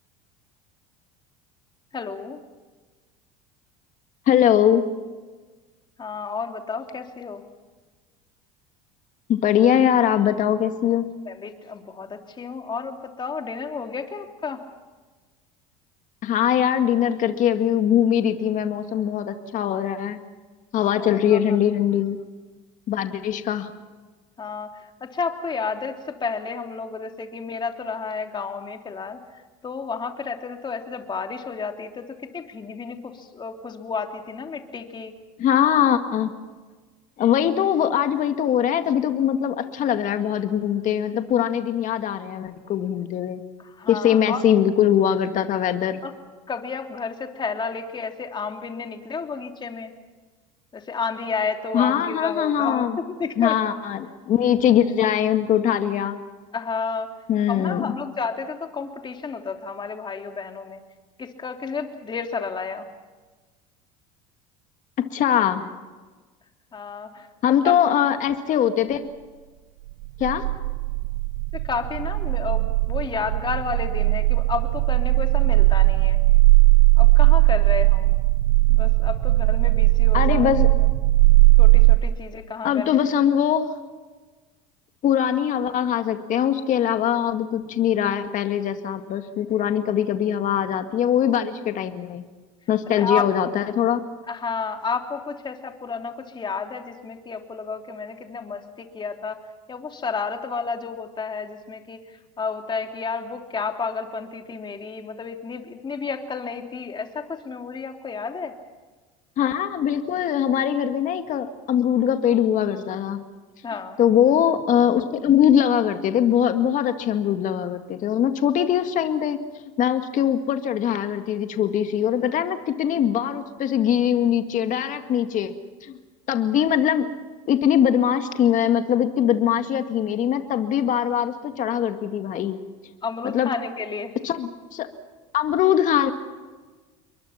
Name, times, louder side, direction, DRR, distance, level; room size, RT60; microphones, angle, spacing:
voice 1, 1.9-2.4 6.0-7.4 11.3-14.6 21.0-21.4 24.4-24.7 25.0-29.2 29.6-32.1 32.3-35.1 43.6-44.4 46.0-46.1 46.5-49.9 50.7-52.9 53.2-53.6 56.5-57.1 57.5-60.8 61.2-62.9 66.7-67.7 71.6-76.2 77.0-78.2 78.7-80.7 81.6-83.0 93.0-93.3 94.3-99.4 99.7-102.0 102.4-108.5 113.6-114.0 122.9-123.0 133.0-134.1, left 5 dB, 25° left, 4 dB, 3.1 m, -31 dB
voice 2, 4.3-4.8 9.3-11.1 16.2-20.2 20.7-22.2 22.9-23.7 35.4-36.3 37.2-43.4 43.9-46.0 51.7-53.0 53.4-56.2 57.3-57.9 65.0-65.7 67.4-69.0 70.2-70.4 80.1-80.7 82.6-83.7 85.0-92.2 92.7-94.0 109.4-113.2 114.0-119.4 119.8-125.5 125.8-126.0 126.3-127.1 127.5-132.6 133.2-133.5 134.2-134.9 135.3-136.1, left 9 dB, 50° left, 7 dB, 2.0 m, -21 dB
sound 1, 70.0-82.0, right 22 dB, 85° right, 1.2 m, -18 dB
29.0 x 23.0 x 5.8 m, 1.3 s
supercardioid pair, 95°, 17 cm